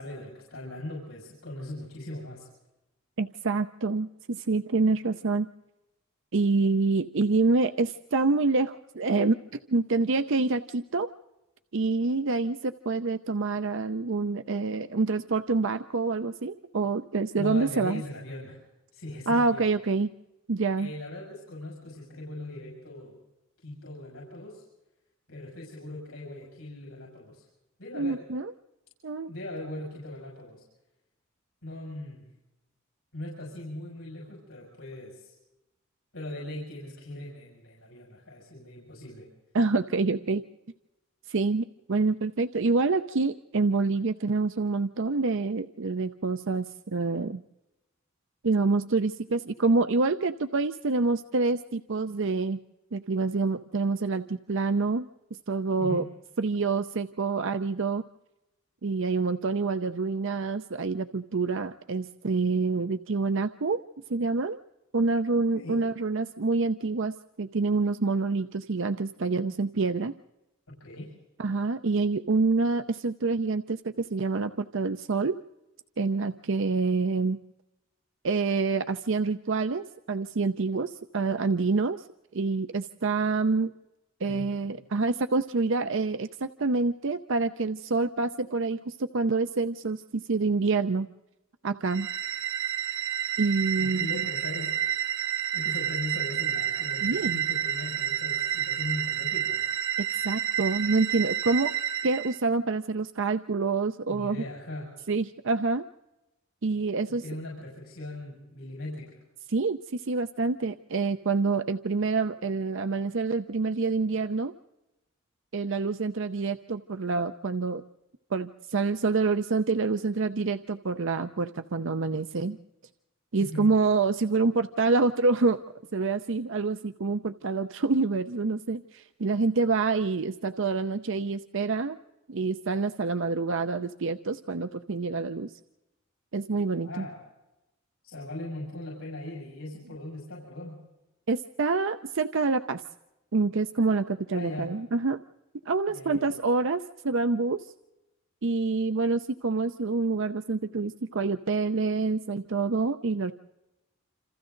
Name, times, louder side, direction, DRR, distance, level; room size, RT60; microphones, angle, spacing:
voice 1, 0.0-2.5 17.3-18.6 18.9-19.7 20.8-23.2 23.6-24.6 25.3-27.4 27.8-28.2 29.3-30.6 31.6-32.2 33.1-35.3 36.1-39.3 55.8-56.0 65.5-65.8 70.7-71.1 84.2-84.4 93.8-94.8 95.5-99.7 104.1-105.0 107.1-109.2 123.4-123.7 136.8-137.2 138.0-140.8 144.3-144.7 145.9-146.4, left 1 dB, 85° left, -3 dB, 6.2 m, -39 dB
voice 2, 3.2-5.5 6.3-9.4 9.7-11.1 11.7-18.0 19.3-20.1 20.5-20.9 27.9-28.5 29.0-29.3 39.5-40.4 41.3-47.4 48.4-52.6 52.9-55.1 55.5-56.0 56.4-58.0 58.8-63.8 64.1-64.6 64.9-70.1 71.4-75.4 76.0-77.4 78.2-82.0 82.3-83.7 84.2-91.1 91.6-92.1 93.4-94.3 97.0-97.4 100.0-101.7 102.0-104.4 105.1-105.8 106.6-107.2 109.5-114.5 115.5-117.8 118.3-122.6 123.3-125.6 125.9-132.0 132.3-135.5 136.3-137.1 141.3-142.8 143.3-145.2 145.7-147.7 148.4-153.3, right 3 dB, 65° right, 9 dB, 0.7 m, -27 dB
sound 1, 91.9-102.4, right 10 dB, 85° right, 1.8 m, -30 dB
28.5 x 27.0 x 3.9 m, 0.97 s
head